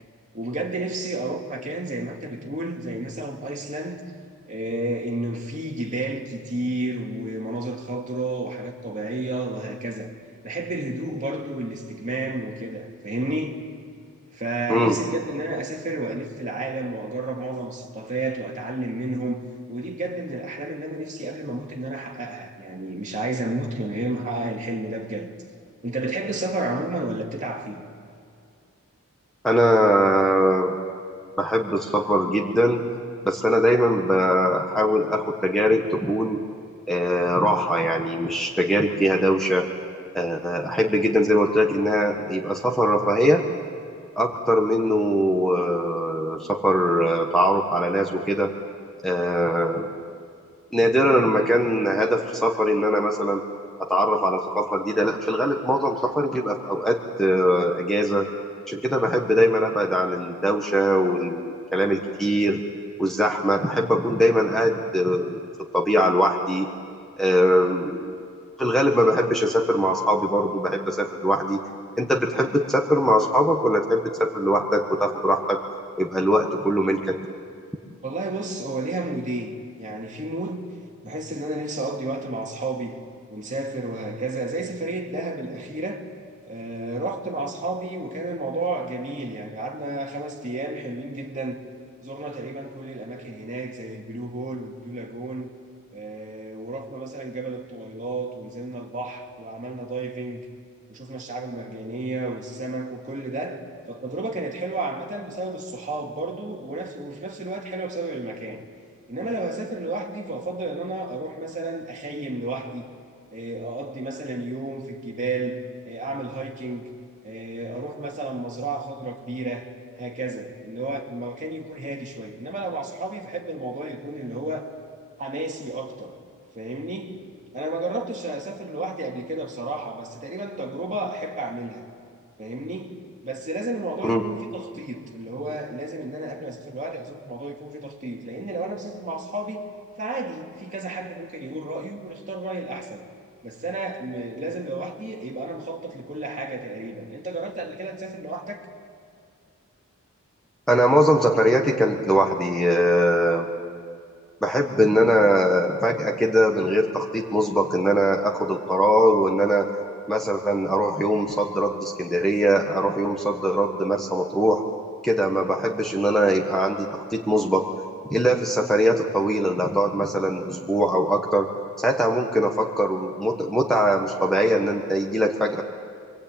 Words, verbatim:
وبجد نفسي اروح مكان زي ما انت بتقول، زي مثلا ايسلاند. آه، انه في جبال كتير ومناظر خضراء وحاجات طبيعيه وهكذا. بحب الهدوء برضو والاستجمام وكده، فاهمني؟ فنفسي بجد ان انا اسافر والف العالم واجرب معظم الثقافات واتعلم منهم. ودي بجد من الاحلام اللي انا نفسي قبل ما اموت ان انا احققها. يعني مش عايز اموت من غير ما احقق الحلم ده بجد. انت بتحب السفر عموما ولا بتتعب فيه؟ انا بحب السفر جدا، بس انا دايما بحاول اخد تجارب تكون آه، راحه، يعني مش تجارب فيها دوشه. آه، احب جدا زي ما قلت لك انها يبقى سفر رفاهيه اكتر منه آه، سفر آه، تعرف على ناس وكده. آه، نادرا لما كان هدف سفري ان انا مثلا اتعرف على ثقافه جديده، لا، في الغالب معظم سفري بيبقى في اوقات آه، اجازه. عشان كده بحب دايما ابعد عن الدوشه والكلام الكتير والزحمه. بحب اكون دايما قاعد آه، في الطبيعه لوحدي. آم، في الغالب ما بحبش اسافر مع اصحابي، برضو بحب اسافر لوحدي. انت بتحب تسافر مع اصحابك ولا تحب تسافر لوحدك وتاخد راحتك ويبقى الوقت كله ملكك؟ والله بص، هو ليها مودين. يعني في مود بحس ان انا نفسي اقضي وقت مع اصحابي ونسافر وهكذا، زي سفرية دهب الأخيرة. آه، رحت مع اصحابي وكان الموضوع جميل. يعني قعدنا خمس ايام حلوين جدا. زرنا تقريبا كل الاماكن هناك زي البلو هول والبلو لاجون. آه، ورحنا مثلا جبل الطويلات ونزلنا البحر وعملنا دايفنج وشفنا الشعاب المرجانية والسمك وكل ده. فالتجربة كانت حلوة عامة بسبب الصحاب برضو، ونفس وفي نفس الوقت حلوة بسبب المكان. إنما لو هسافر لوحدي فأفضل إن أنا أروح مثلا أخيم لوحدي. آه، أقضي مثلا يوم في الجبال. آه، أعمل هايكنج. آه، أروح مثلا مزرعة خضراء كبيرة. هكذا اللي هو المكان يكون هادي شوية. إنما لو مع صحابي فأحب الموضوع يكون اللي هو حماسي أكتر. فاهمني؟ أنا ما جربتش أسافر لوحدي قبل كده بصراحة، بس تقريبا تجربة أحب أعملها. فاهمني؟ بس لازم الموضوع يكون فيه تخطيط. اللي هو لازم ان انا قبل ما اسافر لوحدي اسافر الموضوع يكون فيه تخطيط، لان لو انا مسافر مع اصحابي فعادي في كذا حد ممكن يقول رايه ونختار الراي الاحسن. بس انا م- لازم لوحدي يبقى انا مخطط لكل حاجه تقريبا. انت جربت قبل كده تسافر لوحدك؟ انا معظم سفرياتي كانت لوحدي. آه، بحب ان انا فجأة كده من غير تخطيط مسبق ان انا اخد القرار، وان انا مثلا اروح يوم صد رد اسكندرية، اروح يوم صد رد مرسى مطروح. كده ما بحبش ان انا يبقى عندي تخطيط مسبق، الا في السفريات الطويلة اللي هتقعد مثلا اسبوع او اكتر. ساعتها ممكن افكر. مت- متعة مش طبيعية ان انت يجي لك فجأة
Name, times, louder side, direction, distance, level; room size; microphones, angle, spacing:
voice 1, 0.3-4.0 4.5-10.1 10.4-13.6 14.3-25.3 25.8-27.8 78.0-80.6 81.0-83.0 83.3-86.0 86.5-91.7 92.0-95.5 95.9-100.5 100.9-108.6 109.1-112.9 113.3-116.9 117.2-119.7 120.0-124.7 125.2-126.2 126.5-131.8 132.4-139.7 140.0-143.1 143.4-148.7, right 2 dB, 35° right, 2.4 m, -31 dB
voice 2, 29.4-30.8 31.4-32.9 33.2-36.4 36.9-39.7 40.1-43.4 44.2-48.5 49.0-49.9 50.7-53.4 53.8-58.3 58.7-62.6 63.0-65.4 65.7-66.7 67.2-68.1 68.6-71.6 72.0-75.6 76.0-77.2 134.0-134.2 150.7-153.5 154.4-159.7 160.1-164.6 165.0-167.7 168.1-171.5 171.8-175.6, equal, ahead, 1.4 m, -21 dB
27.5 x 23.0 x 9.0 m
head